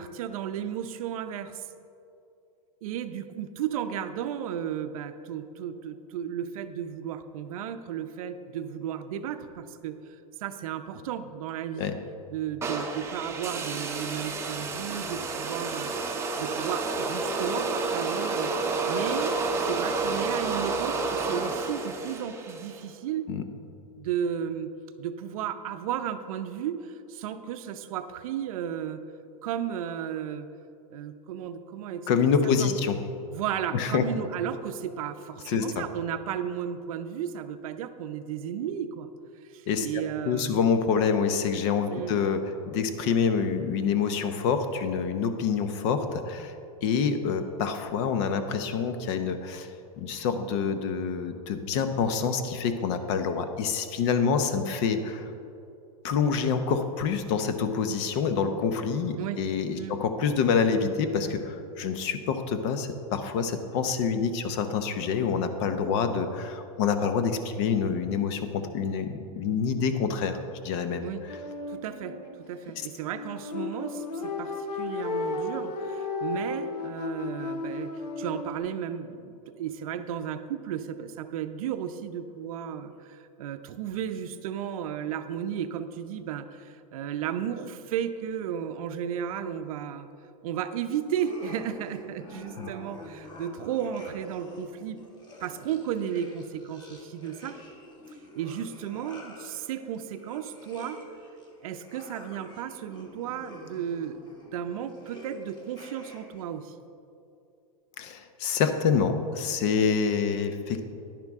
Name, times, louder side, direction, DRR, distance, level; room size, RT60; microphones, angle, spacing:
voice 1, 0.0-1.7 2.8-10.0 10.4-11.9 12.3-16.1 16.4-19.3 19.6-23.3 24.0-24.7 25.0-29.0 29.4-30.5 30.9-32.1 32.6-32.8 33.3-39.1 39.4-40.7 41.9-42.2 59.2-59.4 59.8-60.0 71.0-71.2 71.7-90.1 90.4-95.0 95.4-97.6 98.3-101.0 101.6-104.2 104.5-106.7, right 9 dB, 65° right, 10 dB, 0.7 m, -34 dB
sound 1, 12.6-22.8, right 3 dB, 15° right, 0.7 m, -30 dB
voice 2, 32.1-33.0 33.7-34.0 35.5-35.8 39.7-39.9 40.3-46.5 46.8-49.7 50.0-55.3 56.0-70.4 70.6-71.0 72.8-72.9 92.6-92.7 108.0-110.9, left 6 dB, 45° left, 9 dB, 0.8 m, -27 dB
flute clip, 71.3-78.6, left 3 dB, 85° left, 1.1 m, -34 dB
sound 2, 91.1-106.5, left 1 dB, 20° left, 1.5 m, -47 dB
10.5 x 10.5 x 3.6 m, 2.7 s
supercardioid pair, 140°, 20 cm